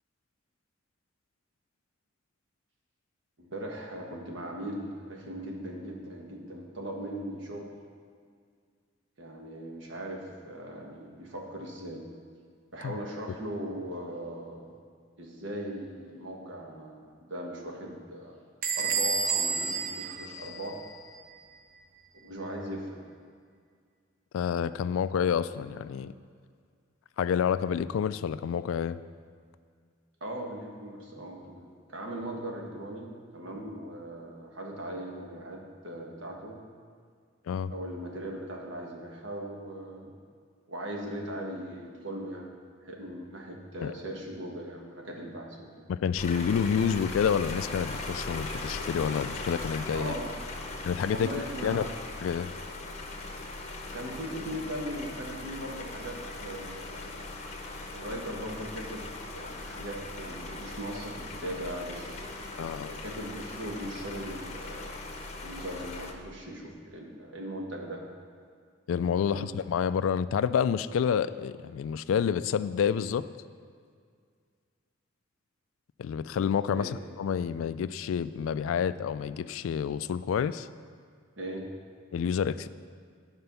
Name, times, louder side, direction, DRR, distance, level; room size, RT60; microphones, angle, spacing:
voice 1, 3.4-7.7 9.2-12.0 12.7-14.6 15.2-18.4 18.7-20.8 22.2-23.0 30.2-36.6 37.7-40.2 40.7-42.5 42.8-45.7 49.9-50.3 51.1-51.9 53.9-57.3 57.9-62.3 62.9-64.9 65.3-68.0 69.2-69.5 76.7-76.9 81.4-81.7, right 1 dB, 65° right, 0 dB, 1.4 m, -39 dB
Bell / Squeak, 18.6-21.1, right 5 dB, 45° right, 0.7 m, -30 dB
voice 2, 24.3-26.2 27.2-29.0 37.5-37.7 43.8-43.9 45.9-50.2 50.8-51.9 52.2-52.5 62.6-62.9 68.9-73.2 76.0-80.7 82.1-82.7, left 7 dB, 85° left, 14 dB, 0.3 m, -28 dB
sound 1, 46.2-66.1, left 2 dB, 35° left, 0.8 m, -39 dB
9.6 x 4.5 x 6.8 m, 2.1 s
head